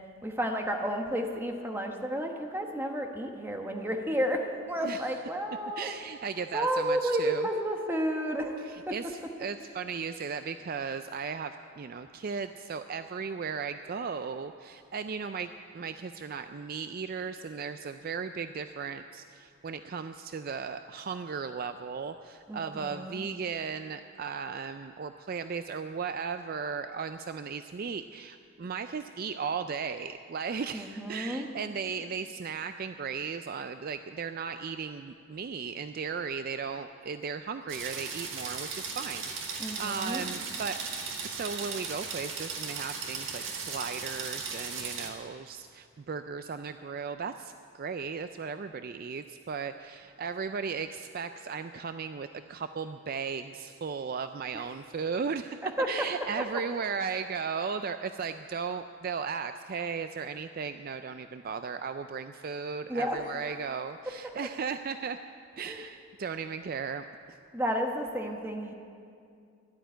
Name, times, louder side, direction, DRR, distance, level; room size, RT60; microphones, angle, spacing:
voice 1, 0.2-5.9 6.5-9.0 22.5-23.3 30.7-31.5 39.6-40.2 54.5-54.6 55.6-55.9 62.9-63.4 65.6-65.9 67.5-68.7, equal, 10° right, 3 dB, 1.1 m, -31 dB
voice 2, 5.8-7.5 8.7-40.8 41.2-65.2 65.6-67.0, right 5 dB, 40° right, 9 dB, 0.3 m, -36 dB
sound 1, 37.7-45.1, right 5 dB, 55° right, 1.9 m, -37 dB
13.0 x 11.5 x 9.2 m, 2.4 s
head